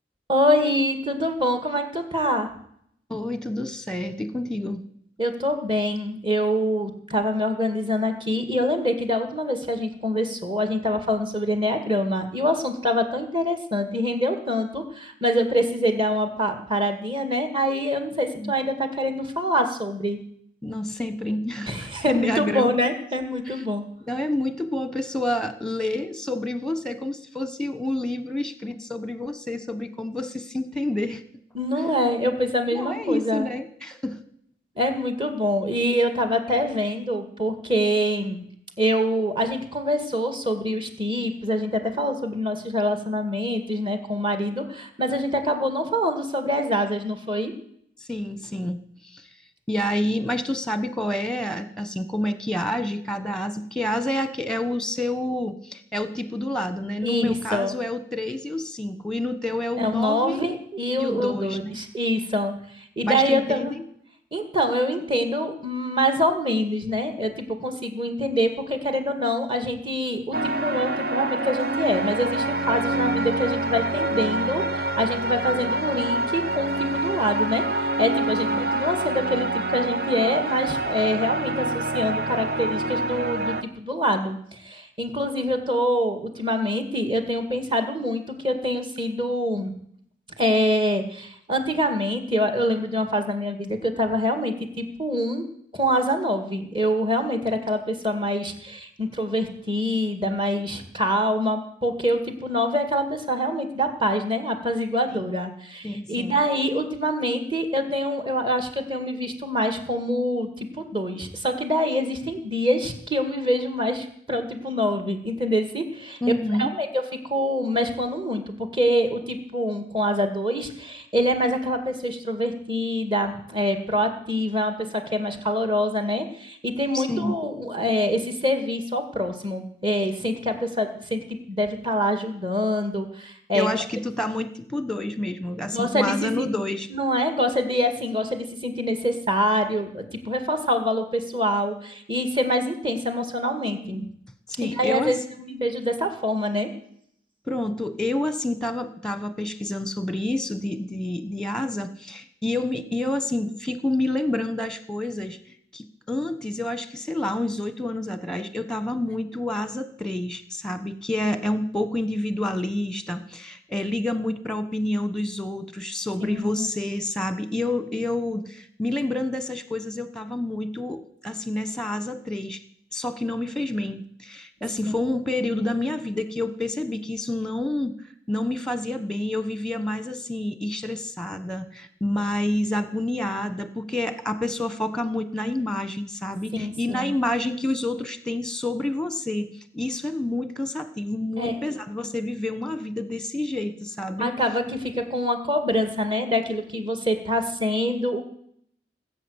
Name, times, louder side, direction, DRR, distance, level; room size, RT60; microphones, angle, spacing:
voice 1, 0.3-2.5 5.2-20.2 21.7-23.8 31.5-33.5 34.8-38.5 38.8-47.5 57.0-57.7 59.8-63.7 64.3-89.7 90.4-95.4 95.7-116.2 116.6-117.0 117.3-133.7 135.7-136.5 136.9-144.0 144.6-146.7 166.2-166.7 174.9-175.0 186.5-187.1 191.4-191.5 194.2-198.2, equal, 30° right, 7 dB, 2.1 m, -25 dB
voice 2, 3.1-4.8 18.3-18.5 20.6-22.7 23.5-23.6 24.1-31.2 31.8-31.9 32.7-34.2 48.1-49.3 49.7-60.4 61.0-61.8 63.0-63.7 78.5-78.7 105.1-105.3 105.8-106.4 116.2-116.7 126.9-127.4 133.5-136.9 143.8-144.1 144.5-145.1 147.5-155.4 155.7-172.6 172.9-177.9 178.3-189.5 189.7-194.3, left 1 dB, 5° left, 10 dB, 1.2 m, -28 dB
sound 1, 70.3-83.6, right 2 dB, 55° right, 1.0 m, -26 dB
19.5 x 8.6 x 8.1 m, 0.66 s
head